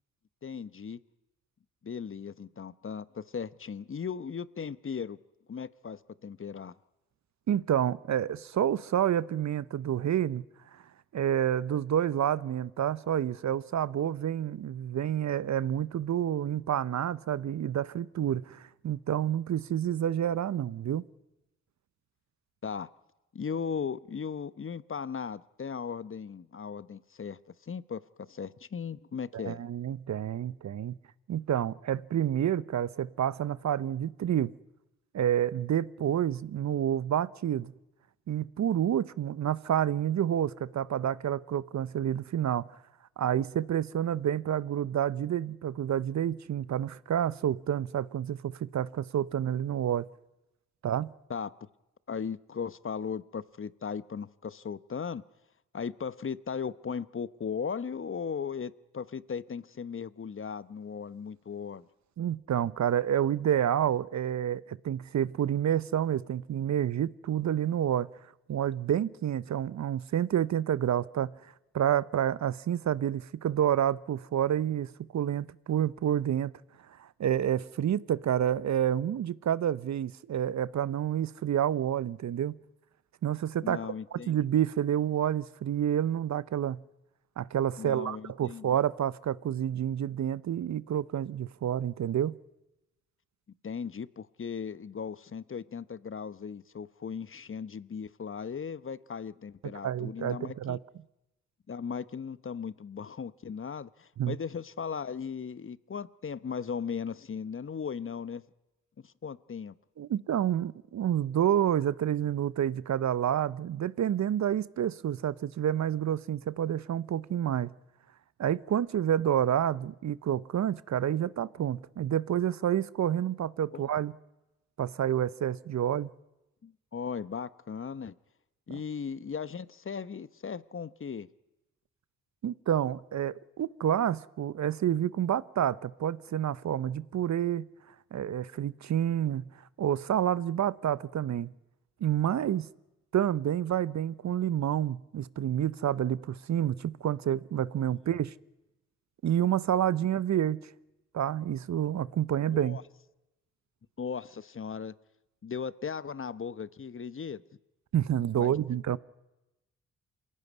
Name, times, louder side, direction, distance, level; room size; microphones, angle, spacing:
voice 1, 0.4-1.0 1.8-5.2 5.5-6.8 22.6-22.9 23.3-28.0 28.3-29.6 51.3-51.6 52.1-55.2 55.7-61.9 83.6-84.3 87.8-88.7 93.6-100.8 101.7-108.4 109.0-109.7 123.7-123.8 126.6-128.1 128.7-131.3 152.5-152.8 154.0-154.9 155.4-157.4 158.4-158.5, left 6 dB, 35° left, 1.0 m, -37 dB
voice 2, 7.5-10.4 11.1-21.1 29.3-31.0 31.3-34.5 35.1-37.7 38.3-42.7 43.2-50.1 50.8-51.1 62.2-68.1 68.5-71.3 71.7-76.5 77.0-82.5 83.2-83.8 84.1-86.8 87.4-92.3 99.8-100.8 104.2-104.3 110.0-117.7 118.4-124.1 124.8-126.1 128.7-128.8 132.4-137.7 138.1-139.5 139.8-141.5 142.0-142.7 143.1-148.3 149.2-150.7 151.1-152.8 157.9-159.0, right 10 dB, 50° right, 0.8 m, -29 dB
26.5 x 16.5 x 9.7 m
hypercardioid pair, 45°, 35 cm